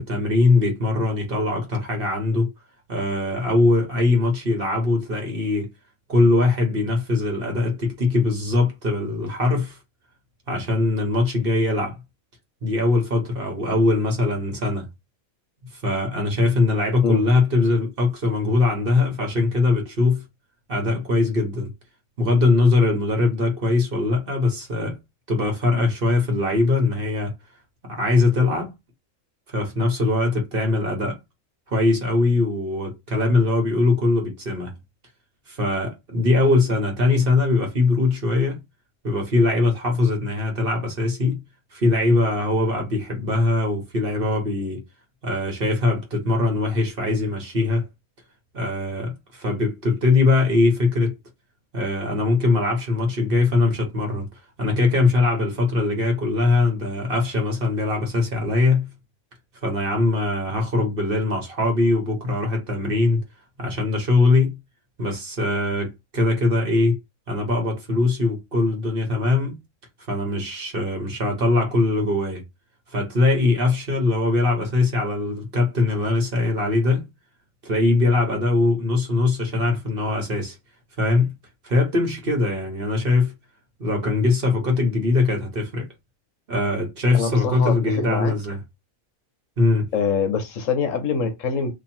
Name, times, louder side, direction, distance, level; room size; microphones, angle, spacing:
voice 1, 0.0-2.5 2.9-5.7 6.1-9.8 10.5-12.0 12.6-14.8 15.8-20.2 20.7-21.7 22.2-25.0 25.3-27.3 27.8-28.7 29.5-31.2 31.7-34.7 35.5-38.6 39.0-41.4 41.7-44.8 45.2-47.9 48.5-51.1 51.7-54.3 54.6-58.9 59.6-63.2 63.6-64.5 65.0-67.0 67.3-69.6 70.1-72.4 72.9-77.1 77.6-80.6 81.0-81.3 81.6-83.3 83.8-85.9 86.5-88.6 89.6-89.9, left 3 dB, 45° right, 1.2 m, -21 dB
voice 2, 87.1-88.3 89.9-91.7, left 5 dB, 70° left, 1.2 m, -24 dB
2.9 x 2.6 x 4.2 m
omnidirectional pair, 1.4 m